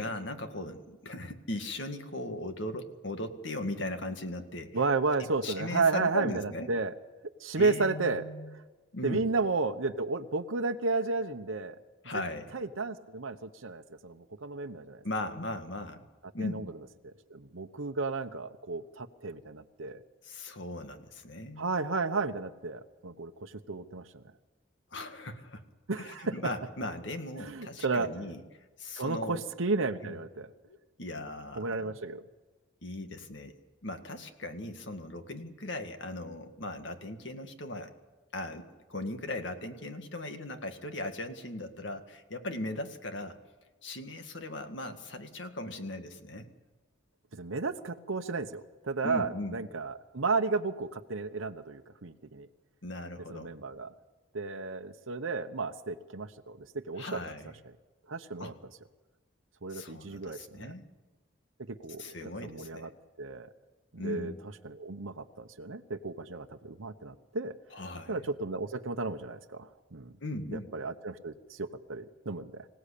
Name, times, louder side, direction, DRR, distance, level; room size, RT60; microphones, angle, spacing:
voice 1, 0.0-4.8 5.2-6.7 7.6-8.5 8.9-9.3 12.0-12.5 15.0-16.1 16.3-16.7 20.2-21.7 24.9-25.6 26.0-28.4 28.8-29.4 30.0-30.2 31.0-32.0 32.8-33.6 33.8-37.9 38.3-43.4 43.8-46.5 49.0-49.6 52.8-53.5 57.0-57.5 58.4-58.5 59.7-60.8 62.0-62.9 64.0-64.4 67.7-68.2 70.2-70.7, left 1 dB, 60° left, 7 dB, 2.0 m, -38 dB
voice 2, 4.7-6.9 7.4-8.3 9.0-11.8 12.1-12.2 12.5-15.0 16.4-16.6 17.0-20.0 21.6-24.2 25.9-26.4 27.4-28.1 28.9-30.5 31.6-32.3 47.3-52.5 53.3-53.9 54.3-57.3 58.1-58.5 59.6-60.7 61.7-62.9 63.2-63.5 63.9-64.3 64.6-67.5 68.1-70.1 70.5-72.7, right 3 dB, 80° right, 5 dB, 1.0 m, -33 dB
25.5 x 17.0 x 8.5 m, 1.3 s
head